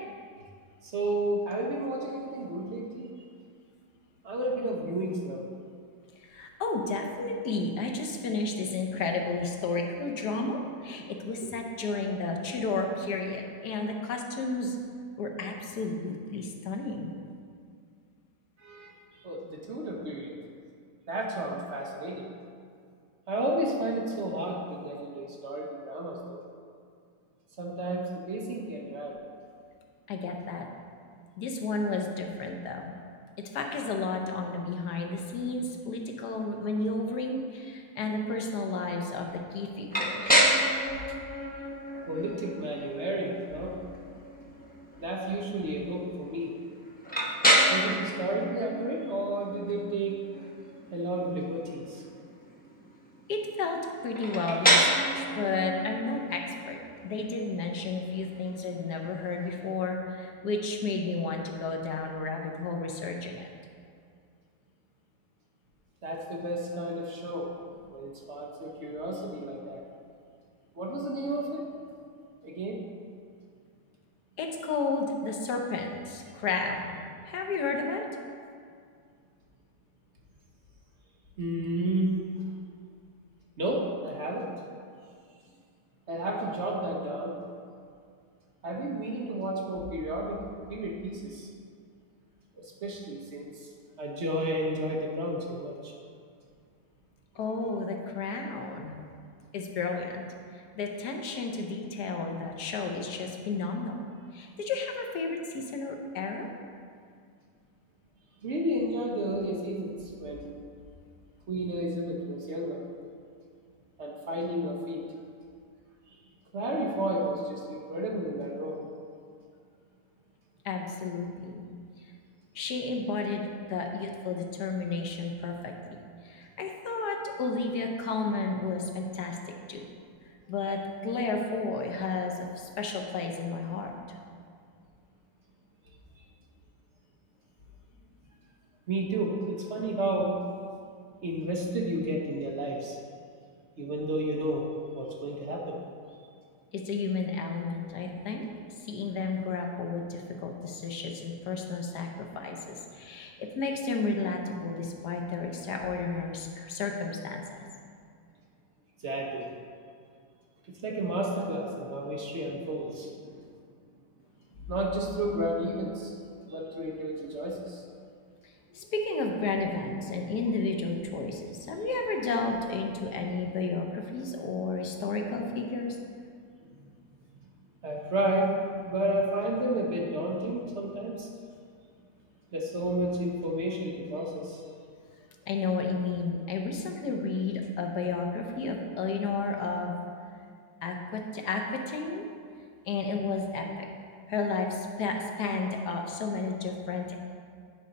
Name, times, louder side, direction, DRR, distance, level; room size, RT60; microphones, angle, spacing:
voice 1, 0.8-3.1 4.2-5.5 11.4-11.5 18.6-18.9 19.2-20.3 21.1-22.2 23.3-26.4 27.6-29.2 42.1-43.7 45.0-46.5 47.7-50.2 50.9-52.0 66.0-67.5 67.9-69.8 70.8-71.7 72.4-72.8 81.4-82.1 83.6-84.5 86.1-87.3 88.6-90.4 90.7-91.5 92.6-93.7 94.0-95.9 97.4-97.7 108.4-110.5 111.5-112.8 114.0-115.1 116.5-118.8 138.9-140.4 141.2-143.0 143.8-144.6 144.9-145.8 146.1-146.2 159.0-159.5 160.8-163.3 164.7-166.1 166.5-167.8 177.8-181.3 182.5-184.6, right 1 dB, 50° right, -1 dB, 1.1 m, -32 dB
voice 2, 6.3-14.8 15.2-17.1 30.1-30.7 31.4-33.0 33.5-40.5 53.3-56.8 57.0-63.5 74.4-78.1 97.4-99.0 99.5-100.3 100.8-104.1 104.3-106.5 120.6-121.7 122.5-125.7 126.2-129.4 129.7-129.8 130.5-133.9 146.7-148.5 148.8-152.1 152.4-157.4 168.7-176.0 185.5-190.0 190.8-192.3 192.9-193.9 194.3-197.2, left 3 dB, 85° left, 3 dB, 1.4 m, -32 dB
Impact Vibration, 39.9-59.7, equal, 10° left, 0.6 m, -30 dB
9.5 x 4.1 x 5.1 m, 2.2 s
omnidirectional pair, 1.7 m